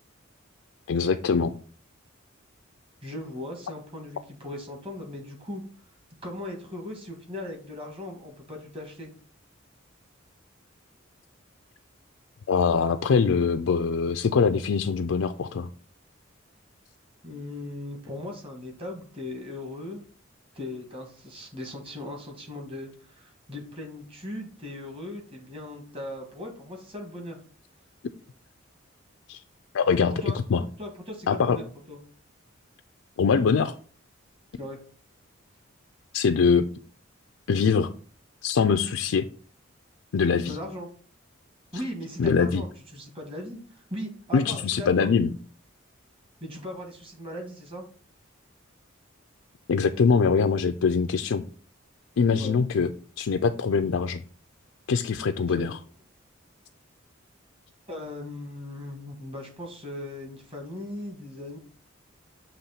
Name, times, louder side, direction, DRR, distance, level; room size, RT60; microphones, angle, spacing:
voice 1, 0.9-1.5 12.5-15.7 29.3-29.4 29.7-30.6 31.3-31.6 33.2-33.7 36.1-36.7 37.5-37.9 38.4-39.3 40.1-40.6 42.2-42.6 44.3-45.3 49.7-51.4 52.2-52.9 53.2-54.2 54.9-55.8, left 5 dB, 80° left, 7 dB, 0.4 m, -23 dB
voice 2, 3.0-5.6 6.2-9.1 17.2-20.0 20.5-27.4 30.1-30.3 30.8-32.0 34.6-34.8 40.5-40.9 41.7-45.1 46.4-47.9 52.4-52.6 55.3-55.7 57.9-61.6, left 1 dB, 30° right, 2 dB, 1.6 m, -38 dB
7.0 x 3.0 x 5.7 m, 0.42 s
head